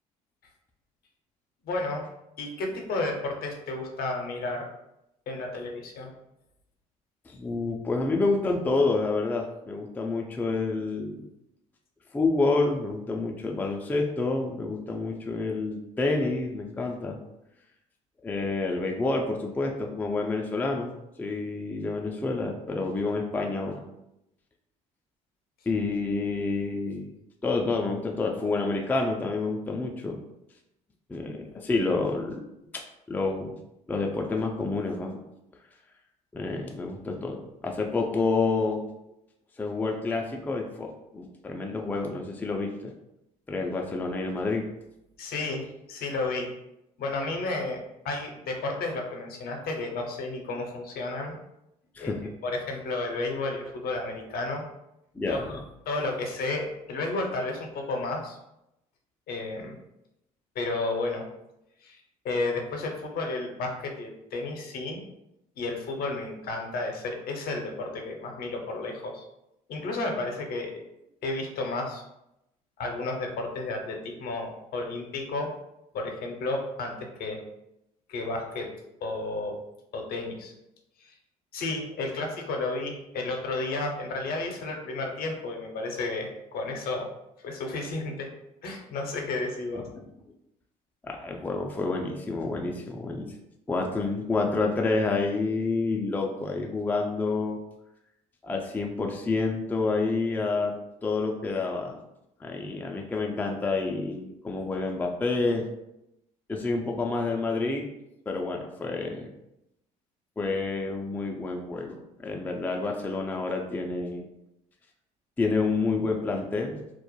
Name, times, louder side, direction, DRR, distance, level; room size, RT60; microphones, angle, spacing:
voice 1, 1.7-2.0 2.4-4.7 5.3-6.1 45.2-45.6 45.9-46.5 47.0-51.3 52.0-52.1 52.4-54.6 55.3-55.5 55.9-58.4 59.3-59.7 60.5-61.2 61.8-62.0 62.2-65.0 65.6-69.3 69.7-70.7 71.2-72.0 72.8-75.5 75.9-77.4 78.1-78.7 79.0-79.6 79.9-80.5 81.0-81.1 81.5-87.1 87.4-88.3 88.6-89.9, left 2 dB, 55° left, 2 dB, 0.6 m, -32 dB
voice 2, 7.3-11.3 12.1-17.2 18.2-20.9 21.2-23.8 25.7-27.1 27.4-30.2 31.1-32.4 32.7-32.8 33.1-33.5 33.9-35.2 36.3-38.8 39.6-42.9 43.5-44.7 51.9-52.2 55.1-55.6 91.0-93.3 93.7-97.6 98.4-100.7 101.0-102.0 102.4-105.7 106.5-107.8 108.3-109.3 110.4-112.0 112.2-114.3 115.4-116.8, left 3 dB, 10° left, 1 dB, 0.3 m, -28 dB
2.3 x 2.0 x 2.9 m, 0.86 s
hypercardioid pair, 60°, 18 cm